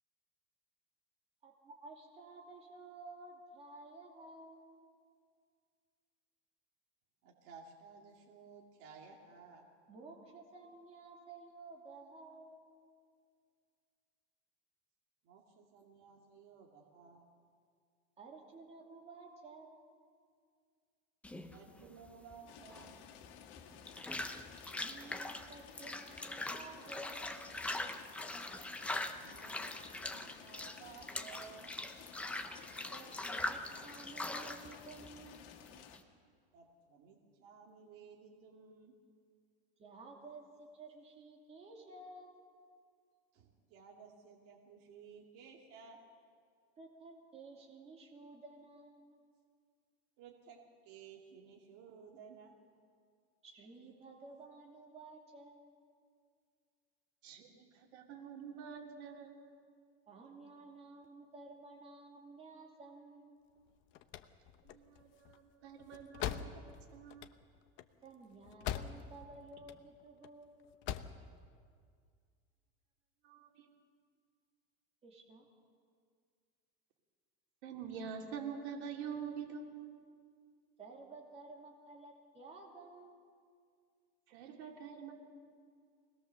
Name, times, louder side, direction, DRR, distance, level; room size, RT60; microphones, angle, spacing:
voice 1, 1.4-4.8 9.9-12.7 18.2-19.8 24.8-27.4 32.9-35.5 39.8-42.4 46.8-49.2 53.4-55.7 60.1-63.4 68.0-70.7 75.0-75.5 80.8-83.1, right 3 dB, 20° right, -1 dB, 2.8 m, -53 dB
voice 2, 7.2-9.6 15.2-17.3 21.5-23.0 27.4-27.8 29.1-31.7 36.5-38.9 43.3-46.0 50.2-52.5, right 6 dB, 45° right, -1 dB, 2.6 m, -56 dB
sound 1, 21.2-36.0, left 2 dB, 5° left, 0.7 m, -43 dB
sound 2, 22.5-36.0, left 9 dB, 65° left, 2.1 m, -56 dB
voice 3, 57.2-59.4 64.6-67.3 73.2-73.7 77.6-79.9 84.3-85.1, right 7 dB, 85° right, 1 dB, 3.6 m, -46 dB
sound 3, 63.7-69.3 69.5-70.3 70.6-71.2, left 10 dB, 40° left, 0.8 m, -42 dB
25.0 x 20.0 x 6.9 m, 2.1 s
supercardioid pair, 165°, 32 cm